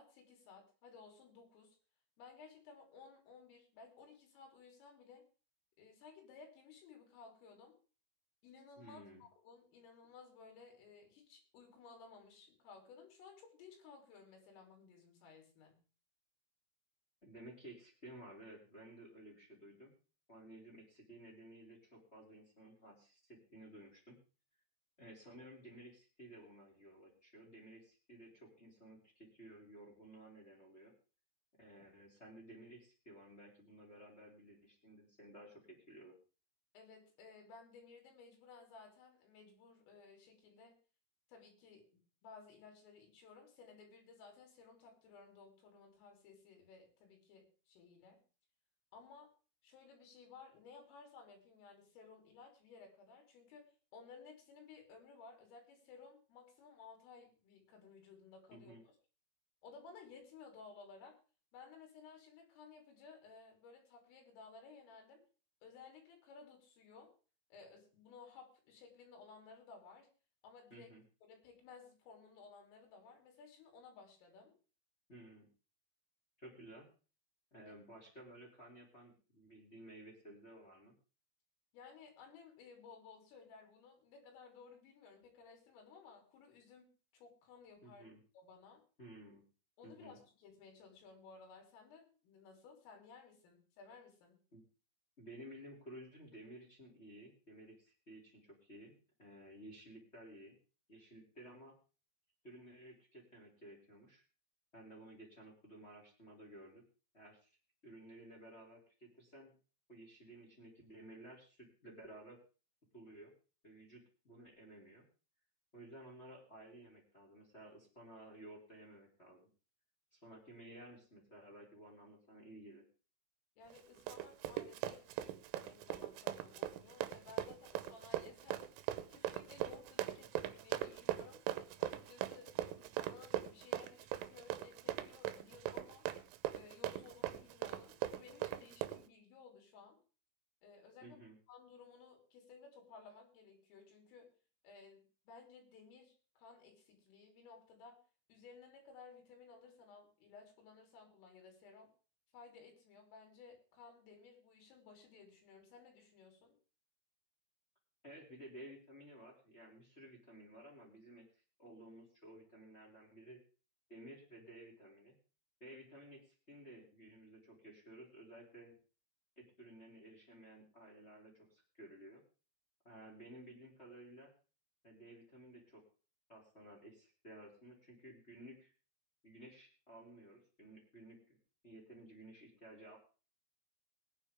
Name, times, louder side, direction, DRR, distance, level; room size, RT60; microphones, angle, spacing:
voice 1, 0.0-1.8 2.2-5.3 5.8-7.8 8.4-15.8 36.7-40.8 41.3-48.2 48.9-49.3 49.6-59.0 59.6-61.2 61.5-65.2 65.6-67.1 67.5-70.1 70.4-70.9 71.2-74.5 77.7-77.8 81.7-88.0 88.3-88.8 89.8-94.4 123.6-128.7 129.1-131.4 131.8-136.1 136.5-140.0 140.6-144.3 144.6-148.0 148.3-151.9 152.3-156.6, left 5 dB, 90° left, 2 dB, 5.8 m, -58 dB
voice 2, 8.8-9.2 17.2-19.9 20.3-24.2 25.0-30.9 31.6-36.1 58.5-58.8 70.7-71.0 75.1-75.5 76.4-76.9 77.5-80.9 87.8-88.2 89.0-89.4 89.8-90.2 94.5-94.6 95.2-98.9 99.2-100.5 100.9-101.7 102.4-104.2 104.7-106.8 107.1-107.6 107.8-109.5 109.9-112.4 112.9-113.3 113.6-115.0 115.7-119.5 120.1-122.8 141.0-141.4 158.0-161.3 161.6-163.4 163.9-165.2 165.6-168.8 169.4-172.2 172.8-174.3 174.8-175.8 176.3-178.7 179.2-181.4 181.6-183.0, right 1 dB, 15° left, -2 dB, 2.4 m, -55 dB
Run, 123.7-139.0, right 12 dB, 85° right, 3.4 m, -41 dB
20.0 x 10.0 x 3.6 m, 0.36 s
omnidirectional pair, 5.7 m